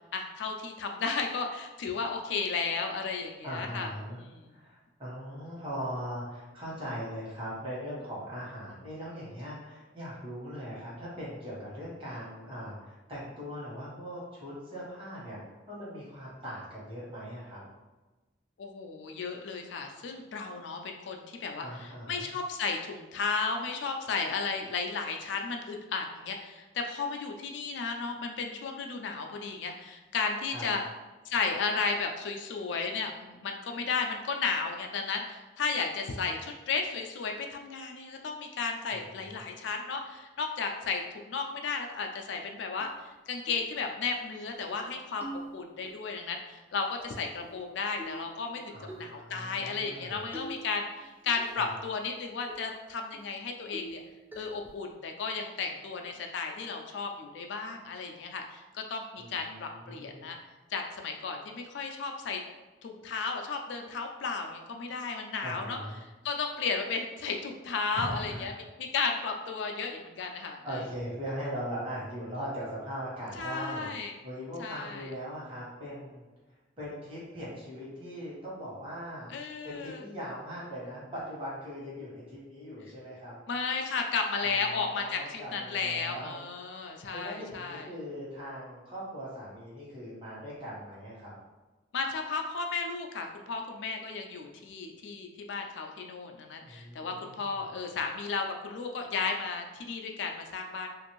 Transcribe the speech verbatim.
อะ เท่าที่ทำ ได้ ก็ถือว่าโอเคแล้ว อะไรอย่างเงอี้ะฮะ อืะ ม อืม พอเข้าใจเลยครับ ในเรื่องของอาหาร เอ๊ะ แล้วอย่างเงี้ย อยากรู้เลยอะครับ ถ้าเป็นเกี่ยวกับเรื่องการ อ่า แต่งตัว หรือว่าพวกชุดเสื้อผ้าเนี่ย ว่ามันมีความต่างกันเยอะไหมอะครับ? โอ้โฮ เยอะเลยค่ะ ซึ่งเราเนาะเป็นคนที่แบบว่าอะฮไม่ชอะ บใส่ถุงเท้า ไม่ชอบใส่อะไรหลาย ๆ ชั้น มันอึดอัด อย่างเงี้ย แต่พอมาอยู่ที่นี่นะเนาะ มันเป็นช่วงฤดูหนาวพอดี อย่างเงี้ย การที่จครับ ะใส่อะไรแบบสวย ๆ เนี่ย อืม มันก็ไม่ได้ มันก็หนาว อย่างเงี้ย ดังนั้นถ้าอยากจะใส่ชุดเดรสสวย ๆ ไปทำงานเนี่ย ก็ต้องมีการใสอ่ืหลาย ๆ ชั้นเนาะ นอกจากใส่ถุงน่องไม่ได้ เราก็อาจจะใส่เป็นแบบว่ากางเกงที่แบบแนบเนื้อ แต่ว่าให้ความอบอุ่นได้ด้วย ดังนั้นเราก็จะใส่กระโปรงได้ แต่เราก็ไม่ถึงกับหนาวตาย อะไรอย่างเงี้ยเนาะ มันก็ต้องมีการ การปรครัับ บตัวนิดหนึ่งว่า จะทำยังไงให้ตัวเองเนี่ย เออ อบอุ่น แต่ก็ยังแต่งตัวในสไตล์ที่เราชอบอยู่ได้บ้าง อะไรอย่างเงี้ยค่ะ ก็ต้องอมีการปรับเปลี่ยนืนะ จากสมัยก่อนที่ไม่ค่อยชอบใส่ถุงเท้าอะ ชอบเดินเท้าเปล่า อย่างเงี้ย ก็ไม่ได้ มันหนอะาวฮเนาะ ะ ก็ต้องเปลี่ยนมาเป็นใส่ถุงเท้า อะไรอย่างเงี้ย มี มีการปรับตัวเยอะอยู่เหมือนกันน่ะค่ะ โอเค เออ เพื่อให้เราแบบ อา อยู่รอดกับสภาพอากาศใช่ ได้ อุ๊ย พอใชฟังดูแล่ ้วอะครับ เป็น เป็นทริปเปลี่ยนชีวิตที่ต้องบอกว่า เป็นทริปที่เออ ยาวมากเลยนะ ปัจจุบันคือยังอยู่ในทริปนี้อยู่ใช่ไหมครับ? ไม่ค่ะ กลับมาอ๋อ แล้ว ออกมาจากทริปนักลับม้าแลแล้ว ้เอว อ ใเอ๊ะ แล้วอย่างชง่ ี้ คืๆ อทางครอบครัวสามีนี่ คือมาด้วยกันไหมอะครับ? มาเฉพาะพ่อแม่ลูกค่ะ คุณพ่อคุณแม่ก็ยังอยู่ที่ ที่ ที่บ้านเขาที่นู่น ดังนั้น อืแต่ว่าคุณพ่อ ม เอ่อ สามีเรากับคุณลูกก็ย้ายมาที่นี่ด้วยกัน มาสร้างบ้าน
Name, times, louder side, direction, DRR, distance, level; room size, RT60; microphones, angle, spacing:
voice 1, 0.1-4.6 18.6-30.8 31.2-42.9 43.3-48.6 49.0-54.0 54.4-60.4 60.7-62.4 62.8-65.8 66.2-68.5 68.8-70.8 73.4-74.1 74.6-75.1 79.3-80.0 83.5-87.9 91.9-100.9, left 4 dB, 65° left, 3 dB, 0.4 m, -34 dB
voice 2, 3.4-4.2 4.5-17.6 21.6-22.3 30.5-30.8 38.9-39.0 39.3-39.4 48.7-50.2 51.5-51.7 59.2-60.2 65.4-66.0 67.9-68.6 70.2-76.2 76.8-79.3 79.6-83.4 84.4-86.4 86.8-91.3 96.6-97.6, equal, 30° right, -8 dB, 1.2 m, -40 dB
sound 1, 42.8-42.9 43.5-43.7 44.0-44.1 44.5-44.8 45.2-45.9 47.0-47.6 48.0-48.3 48.9-49.1 50.1-50.7 51.0-51.7 52.1-52.2 52.5-52.7 53.1-53.2 53.7-54.0 54.3-54.7, right 1 dB, 10° right, 0.3 m, -43 dB
2.6 x 2.5 x 3.0 m, 1.2 s
head